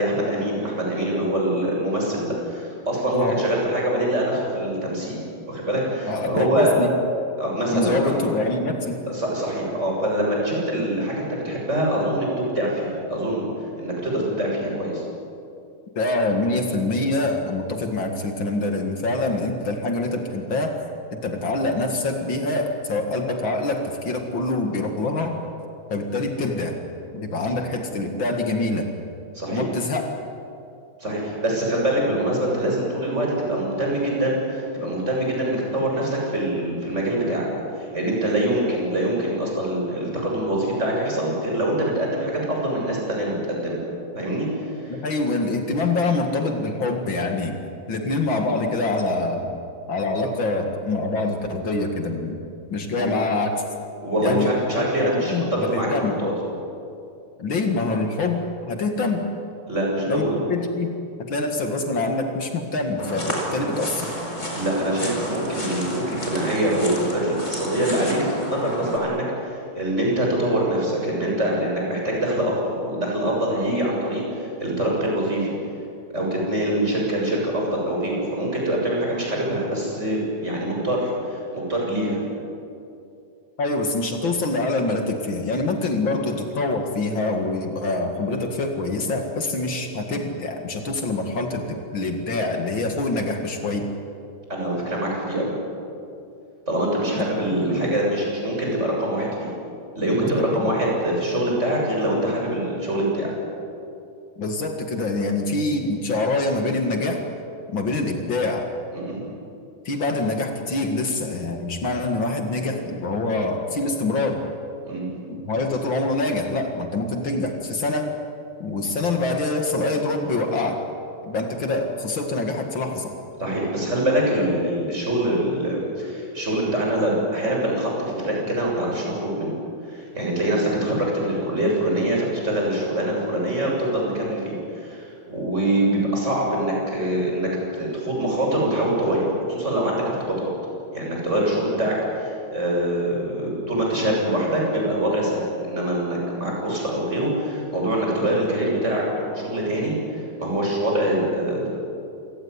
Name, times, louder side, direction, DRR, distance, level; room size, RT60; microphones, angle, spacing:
voice 1, 0.0-5.2 5.5-6.8 7.4-8.2 9.1-13.5 13.8-15.0 29.3-29.6 31.0-37.5 37.8-43.8 44.1-44.9 52.9-53.1 54.0-55.4 55.7-56.3 59.7-60.3 64.5-68.2 68.5-75.6 76.1-82.2 94.5-95.5 96.7-99.5 100.0-103.3 108.9-109.3 114.8-115.2 123.4-129.5 129.9-140.5 140.9-149.0 149.3-151.7, right 1 dB, 30° right, -2 dB, 7.5 m, -24 dB
voice 2, 3.1-3.4 6.1-7.0 7.7-9.0 16.0-20.8 21.1-25.4 25.9-26.8 27.1-28.9 29.5-30.1 44.9-47.6 47.9-49.5 49.9-52.4 52.7-53.6 54.2-54.5 55.0-56.2 57.4-59.2 60.1-64.1 83.6-93.9 97.1-97.3 97.8-97.9 100.2-100.7 104.4-107.2 107.7-108.7 109.9-114.5 115.3-118.1 118.6-120.8 121.2-123.1, left 2 dB, 65° left, 4 dB, 2.7 m, -25 dB
sound 1, 63.0-69.0, equal, 35° left, 5.0 m, -31 dB
28.0 x 17.0 x 9.8 m, 2.6 s
omnidirectional pair, 2.3 m